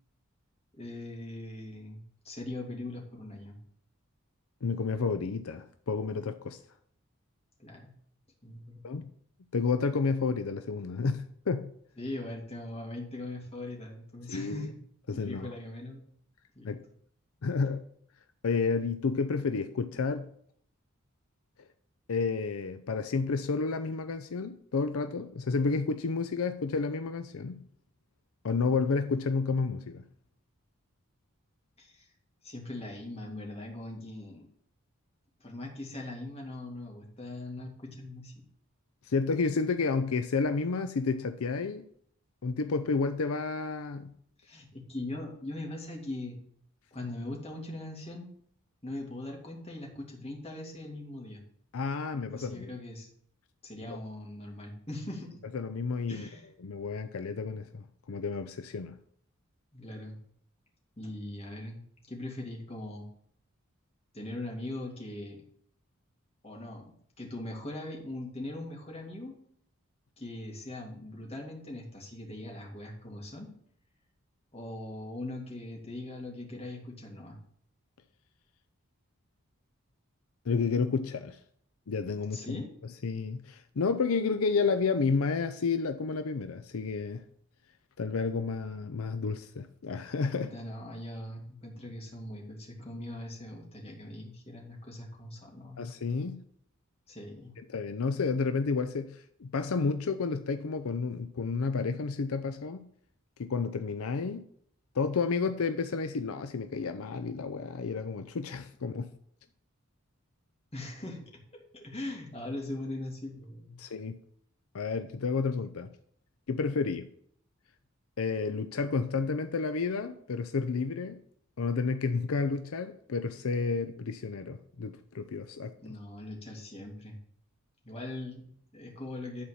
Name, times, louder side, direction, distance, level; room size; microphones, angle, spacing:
voice 1, 0.7-3.6 7.6-7.9 8.4-8.8 12.0-14.8 15.1-16.0 16.5-16.7 31.8-32.1 32.4-34.5 35.4-38.3 44.4-46.4 46.9-48.3 48.8-51.4 52.3-53.1 53.6-55.4 56.1-56.5 59.7-60.2 61.0-61.8 62.1-63.1 64.1-65.4 66.4-69.4 70.2-73.5 74.5-77.4 82.3-82.7 90.4-95.8 97.1-97.5 110.7-113.8 125.8-127.2 127.8-129.4, left 1 dB, 25° left, 2.2 m, -41 dB
voice 2, 4.6-6.6 8.8-9.1 9.5-11.7 14.3-14.7 15.1-15.5 16.6-16.8 17.4-17.8 18.4-20.3 22.1-27.6 28.4-30.0 39.0-41.9 42.4-44.1 51.7-52.7 55.5-56.3 56.6-59.0 80.5-81.4 81.9-82.6 83.0-87.2 88.0-90.5 95.8-96.4 97.7-102.9 103.4-104.4 104.9-109.1 113.8-114.2 114.7-115.9 116.5-117.1 118.2-121.2 121.6-125.7, left 4 dB, 75° left, 0.5 m, -31 dB
11.5 x 4.2 x 7.3 m
head